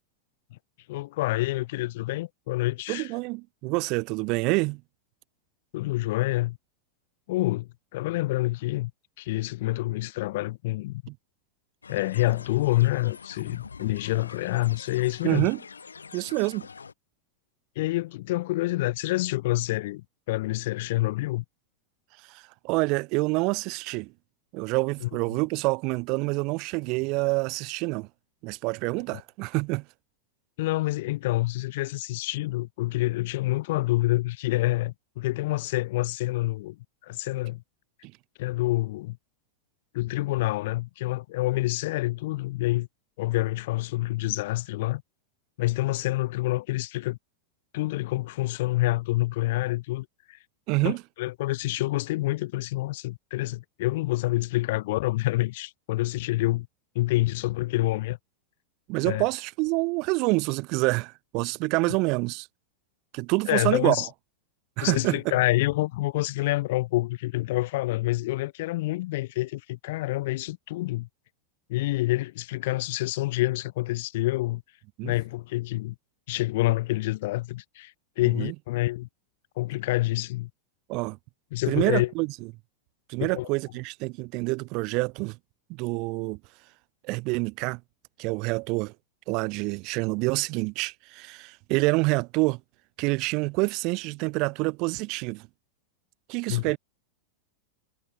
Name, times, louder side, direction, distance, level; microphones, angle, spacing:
voice 1, 0.9-3.1 5.7-6.6 7.3-8.9 9.2-11.0 11.9-15.5 17.8-21.4 25.0-25.1 30.6-36.8 37.0-37.6 38.4-39.2 39.9-42.9 43.2-45.0 45.6-47.2 47.7-50.4 50.8-56.7 56.9-58.2 59.0-59.2 63.5-64.1 64.8-71.1 71.7-74.6 75.0-76.0 76.3-79.1 79.6-80.5 81.5-82.1 83.2-83.5 96.5-96.7, left 18 dB, 50° left, 0.4 m, -27 dB
voice 2, 2.9-4.8 11.1-11.2 15.2-15.6 16.1-16.7 22.3-24.1 24.5-28.1 28.4-29.8 38.0-38.1 50.7-51.0 58.9-62.5 63.1-64.0 64.8-65.2 75.0-75.1 78.3-78.5 80.9-81.2 81.7-82.3 83.1-85.4 85.7-86.4 87.1-87.8 88.2-88.9 89.3-92.6 93.0-95.5 96.3-96.8, right 27 dB, 40° right, 0.6 m, -27 dB
sound 1, 11.8-16.9, left 5 dB, 75° left, 0.9 m, -45 dB
figure-of-eight pair, 90°, 0 cm